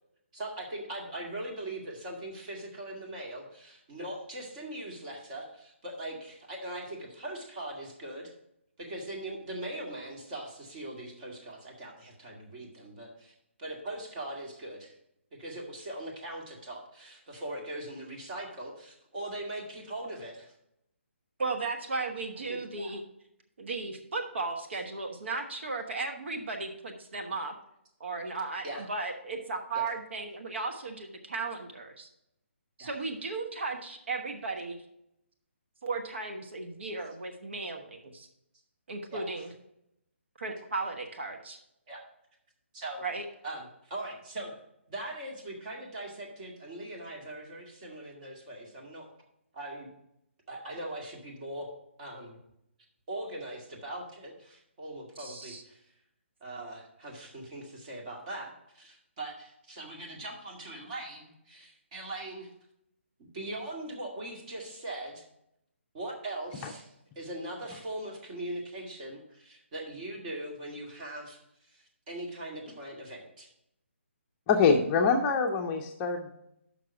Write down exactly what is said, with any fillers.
So I think, I, I really believe that something physical in the mail, not just a newsletter, but like, I, I think a postcard is good, because then you, the mailman starts to see all these postcards. I doubt they have time to read them, but, but a postcard is good, because it will sit on the countertop before it goes in the recycle, or they may keep hold of it. Well, that's why we do the, the football schedules. Not sure if everybody puts them up or not, yeah. but it's a hard yeah. thing. And we also do the calendars. Yeah. So we do touch everybody four times a year with mailings, including yeah. print holiday cards. Yeah. So, right? Um, all right. So that is, we've kind of dissected, and Lee and I are very, very similar in those ways. I'm not, I'm, I know I should be more um, organized about it. Paul will probably Uh, have some things to say about that. But so we're going to jump onto Elaine. Elaine, beyond what we've just said, what else is another form of communication that you do when you have any kind of client event? Okay, remember when we started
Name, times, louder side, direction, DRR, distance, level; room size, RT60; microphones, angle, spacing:
voice 1, 0.3-8.3 8.8-13.3 13.6-14.9 15.3-20.5 22.5-23.0 28.6-28.9 29.8-29.9 32.8-33.0 39.1-39.3 41.9-42.0 42.7-43.0 43.4-44.6 44.9-49.1 49.5-49.9 50.5-51.7 52.0-52.4 53.1-55.8 56.4-62.5 63.2-65.2 65.9-66.9 67.2-71.4 71.7-73.5, right 1 dB, 35° right, 0 dB, 2.0 m, -40 dB
voice 2, 21.4-23.0 23.6-27.5 28.0-32.1 32.8-34.8 35.8-38.3 38.9-39.5 40.4-41.6 43.0-43.2 55.2-55.6, right 3 dB, 65° right, 3 dB, 1.1 m, -35 dB
voice 3, 74.5-76.3, left 5 dB, 20° left, 2 dB, 0.6 m, -25 dB
6.1 x 5.8 x 5.8 m, 0.79 s
hypercardioid pair, 150°, 7 cm